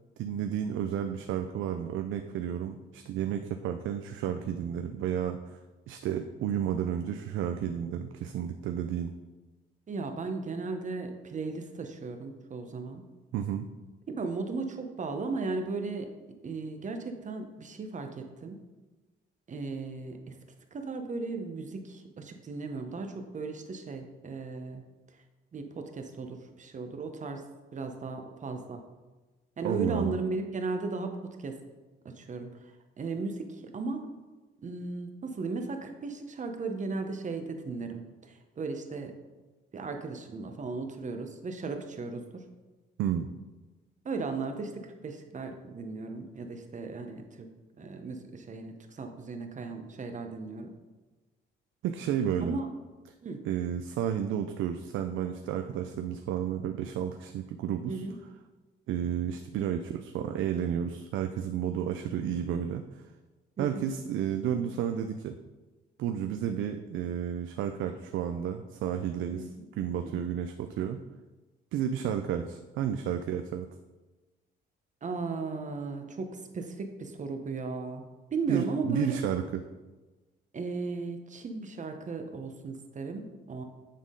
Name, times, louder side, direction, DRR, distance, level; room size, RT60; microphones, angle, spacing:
voice 1, 0.2-5.6 5.9-9.1 13.3-13.7 29.6-30.2 43.0-43.3 51.8-52.6 53.4-58.0 58.9-62.8 63.6-65.4 66.0-69.5 69.8-71.0 71.7-73.7 78.5-79.6, right 9 dB, 80° right, 7 dB, 0.4 m, -32 dB
voice 2, 9.9-13.0 14.2-16.1 16.4-18.6 19.5-20.4 20.7-24.9 25.5-27.4 27.7-28.8 29.6-31.6 32.0-32.6 33.0-34.1 34.6-39.1 39.7-42.2 44.0-47.5 47.8-50.7 52.4-52.7 53.2-53.4 57.8-58.2 63.6-63.8 69.3-69.6 70.0-70.2 75.0-78.1 78.3-79.2 80.5-83.6, right 3 dB, 40° right, 5 dB, 0.8 m, -36 dB
8.4 x 3.6 x 3.7 m, 1.2 s
cardioid pair, 90°, 20 cm